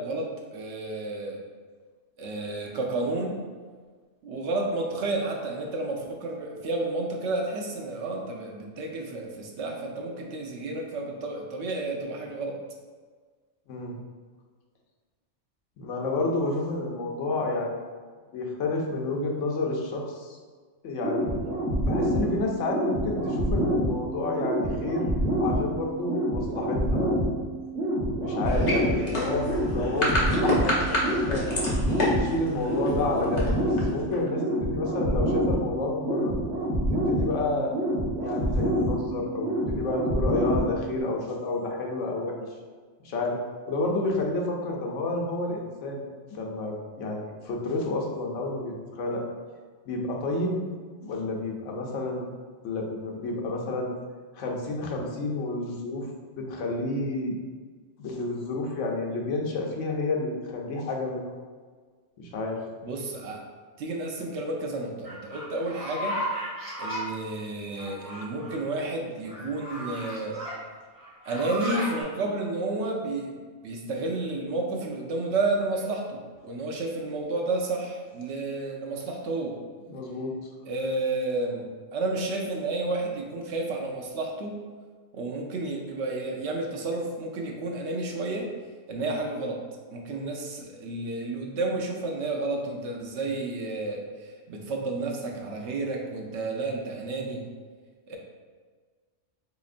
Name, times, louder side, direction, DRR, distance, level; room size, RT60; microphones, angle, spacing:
voice 1, 0.0-1.4 2.2-3.4 4.2-12.6 62.8-63.4 63.8-66.2 66.8-70.4 71.3-73.4 73.6-79.6 80.7-84.6 85.1-88.5 88.9-89.6 89.9-97.4 98.1-98.2, right 2 dB, 70° right, 1 dB, 0.8 m, -31 dB
voice 2, 15.8-17.7 18.3-20.4 20.8-21.2 21.8-25.1 25.4-27.2 28.2-30.8 31.0-31.5 31.9-36.3 37.1-37.7 38.2-42.4 43.0-43.4 43.7-46.0 46.3-49.2 49.9-50.6 51.0-52.3 52.6-53.9 54.4-56.1 56.4-57.4 58.0-61.4 62.2-62.6 79.8-80.3, left 2 dB, 80° left, 0 dB, 1.0 m, -30 dB
sound 1, 21.0-41.0, right 1 dB, 55° right, 1.2 m, -27 dB
sound 2, 28.4-34.3, left 1 dB, 40° left, 0.7 m, -29 dB
sound 3, 65.0-67.0 67.7-68.6 69.3-70.5 71.0-72.0, equal, 35° right, 0.9 m, -35 dB
4.1 x 2.8 x 2.4 m, 1.5 s
omnidirectional pair, 1.3 m